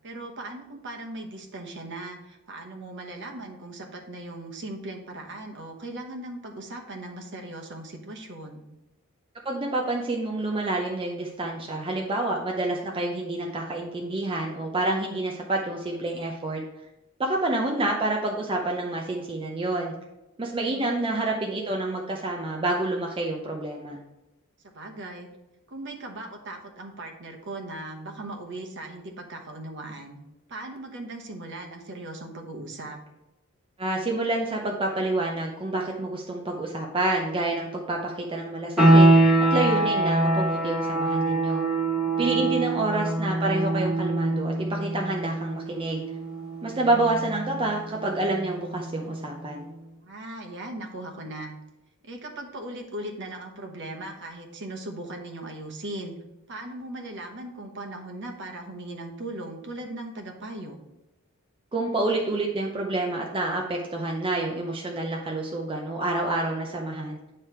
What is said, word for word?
Pero paano kung parang may distansya na? Paano mo malalaman kung sapat na yung simpleng paraan o kailangan ng pag-usapan ng mas seryosong sitwasyon? Kapag napapansin mong lumalalim na yung distansya, halimbawa, madalas na kayong hindi nagkakaintindihan o parang hindi na sapat yung simpleng effort, baka panahon na para pag-usapan ng masinsinan yon. Mas mainam na harapin ito ng magkasama bago lumaki yung problema. Sa bagay, kung may kaba o takot ang partner ko na baka mauwi sa hindi pagkakaunawaan, paano magandang simulan ang seryosong pag-uusap? Ah, simulan sa pagpapaliwanag kung bakit mo gustong pag-usapan, gaya ng pagpapakita ng malasakit at layunin na mapabuti ang samahan ninyo. Piliin din ang oras na pareho kayong kalmado at ipakitang handa kang makinig. Mas nababawasan ang kaba kapag alam niyang bukas yung usapan. Ah, yan, nakuha ko na. Eh kapag paulit-ulit na lang ang problema kahit sinusubukan ninyong ayusin, paano mo malalaman kung panahon na para humingi ng tulong tulad ng tagapayo? Kung paulit-ulit na yung problema at naaapektuhan na yung emosyonal na kalusugan o araw-araw na samahan,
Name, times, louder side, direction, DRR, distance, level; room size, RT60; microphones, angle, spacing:
voice 1, 0.0-8.6 20.5-20.9 24.7-25.3 25.7-30.2 30.5-33.0 42.1-42.5 50.0-51.5 52.0-56.1 56.5-60.8, right 2 dB, 55° right, 2 dB, 1.0 m, -38 dB
voice 2, 9.4-16.6 17.2-19.9 20.4-24.0 33.8-39.1 39.5-41.6 42.2-46.0 46.6-49.7 61.7-67.2, right 2 dB, 25° right, 0 dB, 0.6 m, -28 dB
sound 1, 38.8-49.3, right 2 dB, 5° right, 1.1 m, -24 dB
9.2 x 3.3 x 4.3 m, 0.95 s
head